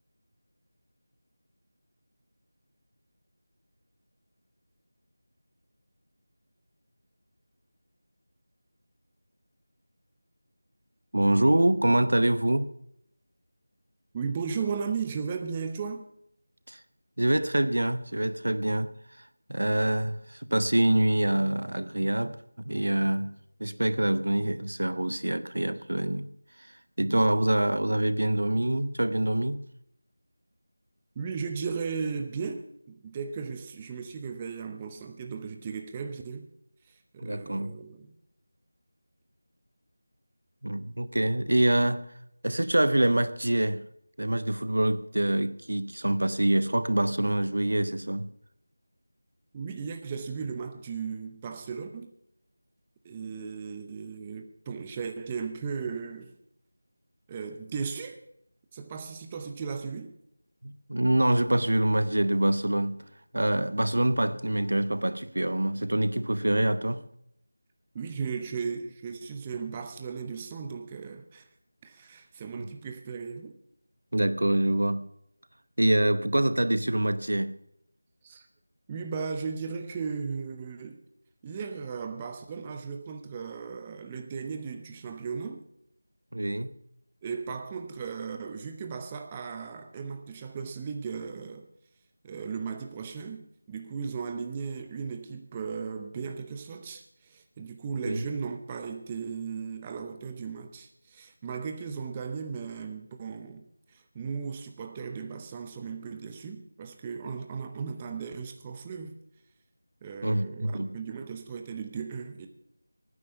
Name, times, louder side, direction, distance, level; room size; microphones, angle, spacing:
voice 1, 11.1-12.7 16.7-16.8 17.2-18.9 19.5-23.3 23.6-26.3 27.0-29.6 37.2-37.8 40.6-42.1 42.4-43.8 44.2-48.3 60.6-63.0 63.3-67.0 74.1-75.1 75.8-77.5 86.3-86.8 98.0-98.2 110.2-111.0, right 1 dB, 75° right, 0.9 m, -25 dB
voice 2, 14.1-16.1 31.2-36.5 37.1-38.1 49.5-52.1 53.0-56.3 57.3-58.2 58.7-60.1 67.9-71.5 71.8-73.5 78.2-78.5 78.9-81.0 81.4-85.6 87.2-91.7 92.2-109.2 110.0-112.5, right 5 dB, 15° right, 0.7 m, -36 dB
12.5 x 9.8 x 6.9 m
figure-of-eight pair, 170°, 0 cm